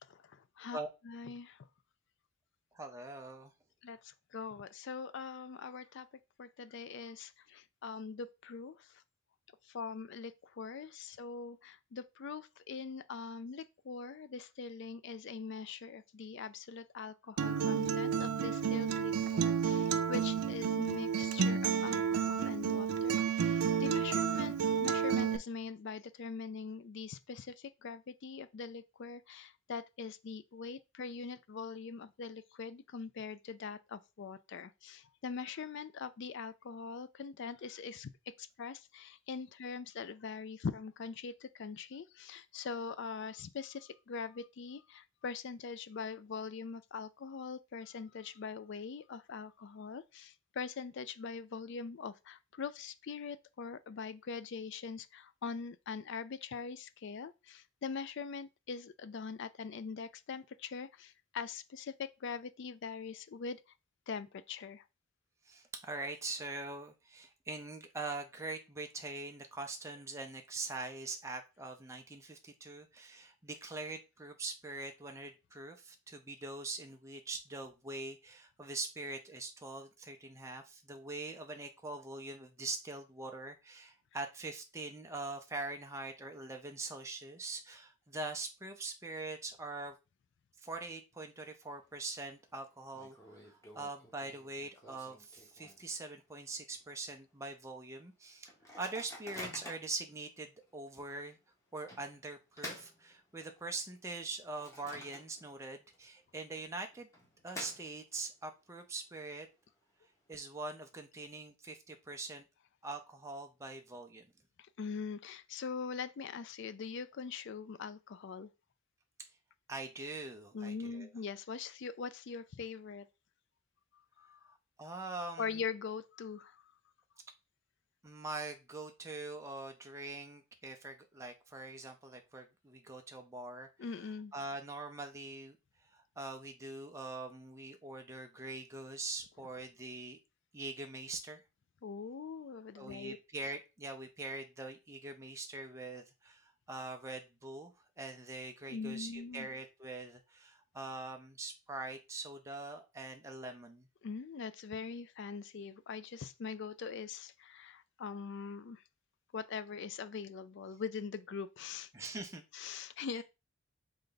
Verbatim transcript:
Uh, Hi, hello. let's go. So, um, our topic for today is um, the proof from liqueurs. So, the proof in um, liqueur distilling is a measure of the absolute alcohol content of distilled liquor, which is mixture of alcohol and water. The measurement measurement is made by determining the specific gravity of the liquor, that is the weight per unit volume of the liquid compared to that of water. The measurement of the alcohol content is ex- expressed in terms that vary from country to country. So, uh, specific gravity, percentage by volume of alcohol, percentage by weight of alcohol, percentage by volume of proof spirit, or by gradations on an arbitrary scale. The measurement is done at an index temperature as specific gravity varies with temperature. All right. So, in uh, Great Britain, the Customs and Excise Act of nineteen fifty-two declared proof spirit one hundred proof to be those in which the weight of a spirit is twelve thirteen half, the weight of an equal volume of distilled water at fifteen uh, Fahrenheit or eleven Celsius. Thus, proof spirits are forty-eight point two four percent alcohol Microwave door uh, by the opening weight and of closing. Take one. fifty-seven point six percent by volume. Other spirits are designated over or under proof, with a percentage of variance noted. In the United uh, States, a proof spirit is one of containing fifty percent alcohol by volume. Mm, so let me ask you, do you consume alcohol? I do, I do. Mm, yes. What's your what's your favorite or Um, your go-to? My go-to uh drink, if I, g- like for example, like we we go to a bar, Mm-mm. uh normally uh we do um we order Grey Goose or the Jägermeister. Oh, with We very. paired yeah we paired the Jägermeister with uh Red Bull, and the Grey Goose you Mm, pair it with um Sprite soda and a lemon. mm, that's very fancy. I just my go-to is um whatever is available within the group. Yeah.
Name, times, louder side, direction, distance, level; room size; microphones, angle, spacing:
voice 1, 0.1-0.8 1.0-1.7 3.8-6.1 6.4-9.0 9.6-38.1 38.4-63.6 64.1-64.8 114.6-118.5 120.5-123.1 124.2-124.6 125.4-126.7 133.8-134.3 141.8-143.2 148.7-149.5 154.0-158.8 159.3-161.9 162.5-163.2, left 5 dB, 55° left, 0.3 m, -42 dB
voice 2, 2.7-3.5 65.4-90.0 90.6-98.5 98.8-101.4 101.7-107.1 107.4-109.5 110.3-112.5 112.8-114.3 119.7-121.1 124.8-125.6 128.0-133.7 134.3-135.6 135.9-140.2 140.5-141.4 142.8-153.9 161.9-162.4 163.2-163.3, right 3 dB, 15° right, 0.5 m, -43 dB
Acoustic guitar, 17.4-25.4, right 7 dB, 80° right, 0.5 m, -31 dB
Microwave oven, 91.7-92.2 92.5-92.6 92.9-96.0 96.5-96.6 96.8-97.1 97.6-97.7 98.5-100.0 100.6-100.8 101.9-103.7 104.2-105.7 105.9-106.0 106.9-108.3, left 1 dB, 15° left, 1.1 m, -50 dB
3.8 x 3.3 x 3.9 m
head